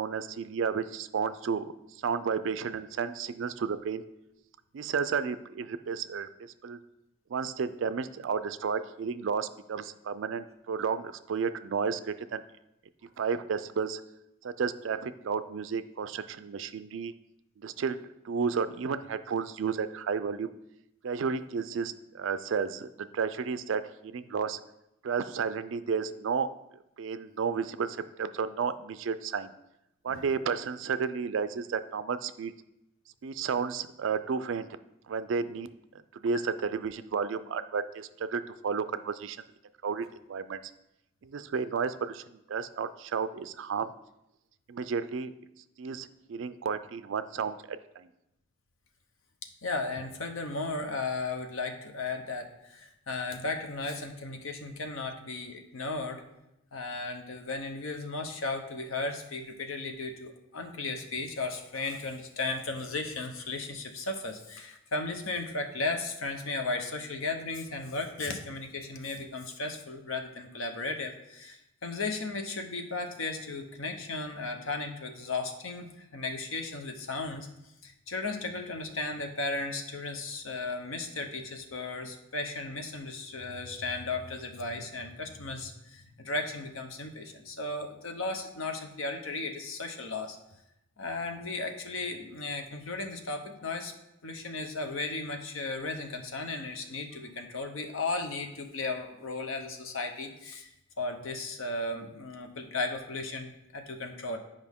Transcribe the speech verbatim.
known as cilia, which responds to sound vibration and sends signals to the brain. These cells are irreplaceable. Once they're damaged or destroyed, hearing loss becomes permanent. Prolonged exposure to noise greater than eighty-five decibels, such as traffic, loud music, construction machinery, distilled tools, or even headphones used at high volume, gradually kills these uh, cells. The tragedy is that hearing loss develops silently. There is no pain, no visible symptoms, or no immediate sign. One day, a person suddenly realizes that normal speed, speech sounds uh, too faint when they need to raise the television volume, and when they struggle to follow conversations in a crowded environments. In this way, noise pollution does not shout its harm immediately; it steals hearing quietly in one sound at a time. Yeah, and furthermore, uh, I would like to add that uh, impact of noise on communication cannot be ignored. And when individuals must shout to be heard, speak repeatedly due to unclear speech, or strain to understand conversations, relationship suffers. Families may interact less, friends may avoid social gatherings, and workplace communication may become stressful rather than collaborative. Conversation, which should be pathways to connection, uh, turn into exhausting negotiations with sounds. Children struggle to understand their parents, students uh, miss their teachers' words, patients misunderstand doctors' advice, and customers' interaction becomes impatient. So the loss is not simply auditory, it is social loss. And we actually, uh, concluding this topic, noise pollution is a very much uh, raising concern and its need to be controlled. We all need to play a role as a society for this um, mm, type of pollution uh, to control.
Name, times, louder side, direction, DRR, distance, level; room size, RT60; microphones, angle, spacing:
voice 1, 0.0-4.0 4.7-6.8 7.3-12.4 13.2-14.0 14.4-17.1 17.6-18.0 18.2-20.5 21.0-24.6 25.0-26.5 27.0-29.5 30.0-32.5 33.2-34.7 35.1-39.4 39.8-40.6 41.2-43.9 44.7-45.3 45.8-48.1, right 6 dB, 65° right, 13 dB, 0.4 m, -32 dB
voice 2, 49.6-56.2 56.7-77.5 77.8-90.4 91.0-93.9 94.2-100.7 101.0-104.4, left 3 dB, 80° left, 5 dB, 0.8 m, -35 dB
8.2 x 5.1 x 3.6 m, 0.87 s
head